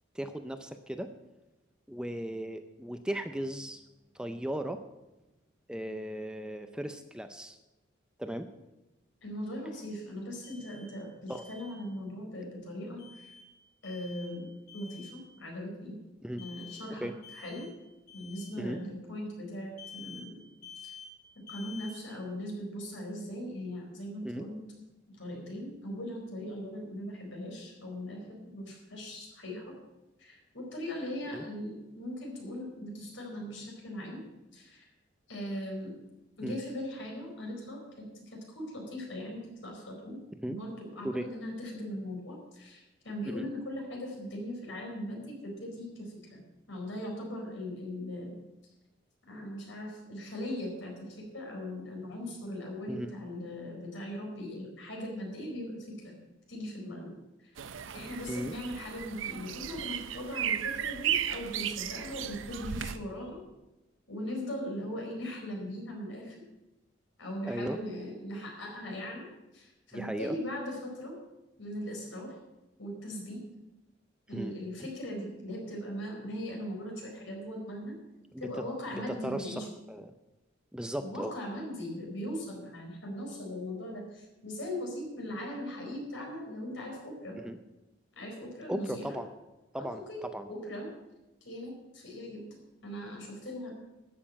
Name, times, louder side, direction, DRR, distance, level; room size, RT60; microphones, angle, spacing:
voice 1, 0.1-1.1 1.9-3.8 4.1-4.8 5.7-7.6 8.2-8.5 11.3-11.5 16.2-16.4 17.0-17.1 18.6-18.8 24.2-24.5 31.3-31.4 36.4-36.6 40.4-40.6 41.0-41.3 43.3-43.5 52.9-53.1 58.3-58.5 67.4-67.8 69.9-70.4 74.3-74.9 78.3-78.6 78.9-80.1 80.7-81.3 87.4-87.6 88.7-89.3 89.7-90.5, equal, 5° right, 8 dB, 0.5 m, -37 dB
voice 2, 9.2-13.3 13.8-16.0 16.4-17.7 18.1-20.4 20.8-20.9 21.4-24.6 25.1-29.8 30.2-34.2 34.5-34.9 35.3-36.0 36.4-46.4 46.7-48.3 49.3-56.2 56.5-57.1 57.9-63.4 64.1-66.4 67.2-69.3 69.5-71.2 71.6-72.4 72.8-73.4 74.3-78.0 78.4-79.7 81.0-87.4 88.2-89.2 90.1-90.9 91.4-92.5 92.8-93.7, left 1 dB, 75° left, 0 dB, 4.4 m, -39 dB
Alarm, 10.4-10.9 11.3-11.7 13.0-13.4 13.8-14.3 14.7-15.2 16.4-16.9 17.2-17.7 18.1-18.5 19.8-20.3 20.6-21.1 21.5-21.9, left 6 dB, 40° left, 3.1 m, -49 dB
sound 1, 57.6-63.0, right 9 dB, 80° right, 0.6 m, -35 dB
13.0 x 6.8 x 8.7 m, 1.0 s
head